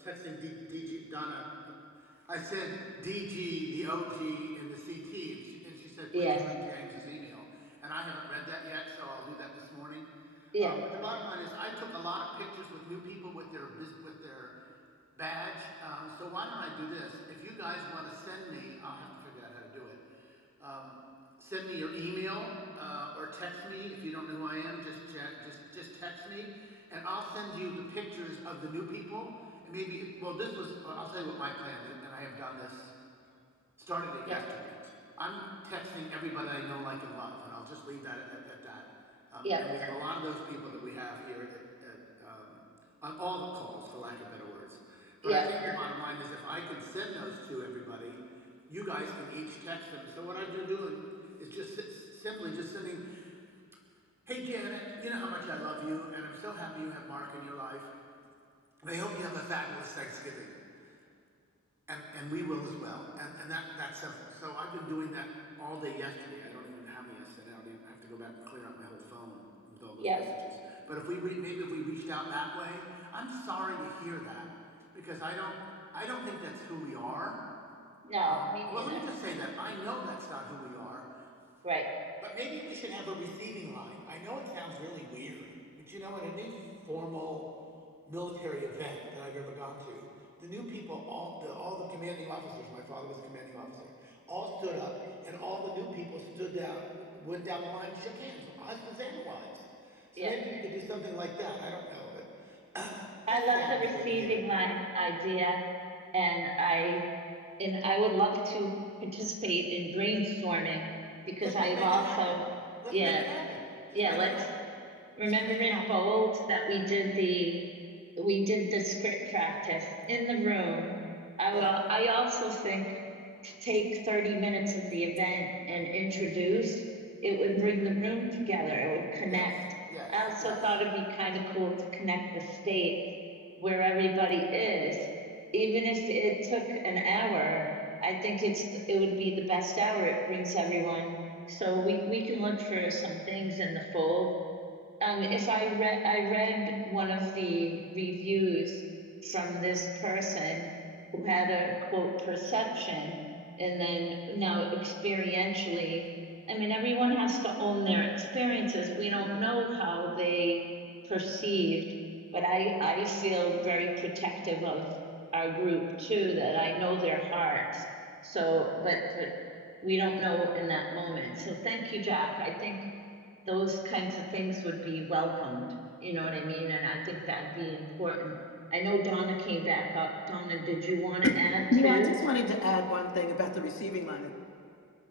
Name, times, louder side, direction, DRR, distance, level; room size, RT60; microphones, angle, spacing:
voice 1, 0.0-1.7 2.0-14.5 15.2-21.0 21.4-32.9 33.8-34.9 35.2-38.9 39.3-42.6 43.0-53.4 54.3-57.9 58.8-60.6 61.9-65.3 65.6-74.5 74.9-75.5 75.9-77.4 78.3-81.3 82.2-86.6 86.9-87.5 88.1-90.1 90.4-104.4 111.4-112.4 112.8-113.6 113.9-114.4 115.2-115.8 121.5-121.7 129.3-129.5 129.9-130.1 130.4-130.6, equal, 10° right, -1 dB, 5.1 m, -41 dB
voice 2, 78.0-79.0 81.6-81.9 100.2-100.3 103.3-105.6 106.1-107.0 107.6-108.7 109.0-110.9 111.4-112.4 112.9-113.2 113.9-114.3 115.2-117.6 118.2-121.0 121.4-123.0 123.4-126.8 127.2-129.5 130.1-132.9 133.6-135.0 135.5-137.7 138.0-141.2 141.5-144.3 145.0-148.8 149.2-150.7 151.1-153.2 153.6-156.0 156.5-160.6 161.1-161.8 162.3-164.9 165.3-167.8 168.2-169.3 169.8-172.8 173.5-175.6 176.0-178.3 178.7-182.1, right 2 dB, 30° right, 1 dB, 3.2 m, -30 dB
voice 3, 181.7-184.3, left 2 dB, 65° left, 3 dB, 2.0 m, -28 dB
29.5 x 23.0 x 6.8 m, 2.4 s
head